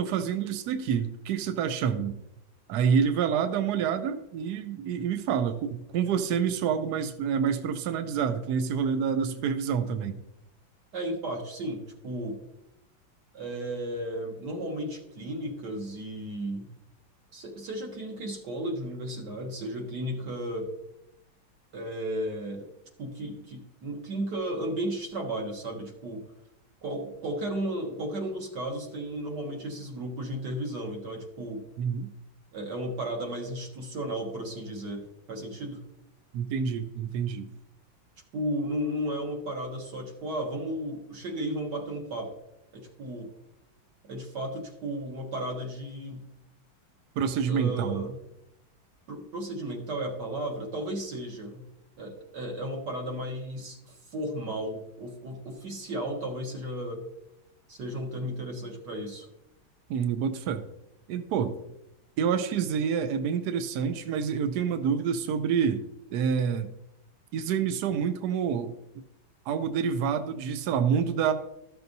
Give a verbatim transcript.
tô fazendo isso daqui. O que que você tá achando? Aí ele vai lá, dá uma olhada e, e- e me fala. Com com você me soa algo mais, é, mais profissionalizado, que nem esse rolê da, da supervisão também. É, em parte, sim. Tipo, é, normalmente clínicas e se- seja clínica escola de universidade, seja clínica é, tipo que, que clínica ambiente de trabalho, sabe? Tipo, qual- qualquer uma, qualquer um dos casos tem normalmente esses grupos de intervisão. Então é tipo Uhum. é é uma parada mais institucional, por assim dizer. Faz sentido? Entendi, entendi. Tipo, não, não é uma parada só, tipo, ah, vamos, chega aí, vamos bater um papo. É tipo, é de fato, tipo, uma parada de Procedimental. pro- procedimental é a palavra? Talvez seja. É, é, é uma parada mais formal, o- o- oficial, talvez seja, seja um termo interessante para isso. Hum, eu boto fé. E, pô, eu acho que isso aí é, é bem interessante, mas eu tenho uma dúvida sobre. é, isso aí me soa muito como algo derivado de, sei lá, mundo da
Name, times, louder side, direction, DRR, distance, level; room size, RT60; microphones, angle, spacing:
voice 1, 0.0-2.2 2.7-10.2 31.8-32.1 36.3-37.5 47.2-48.1 59.9-60.6 61.1-61.6 62.2-65.8 66.1-66.7 67.3-68.8 69.5-71.3, right 7 dB, 75° right, 8 dB, 0.9 m, -27 dB
voice 2, 10.9-12.4 13.3-16.7 17.3-20.7 21.7-22.7 23.0-26.2 26.8-31.6 32.5-35.8 38.3-42.3 42.7-43.3 44.1-46.2 47.5-48.2 49.1-51.6 52.0-57.1 57.7-59.3, right 1 dB, 55° right, 1 dB, 2.0 m, -34 dB
13.5 x 6.8 x 2.7 m, 0.85 s
omnidirectional pair, 2.3 m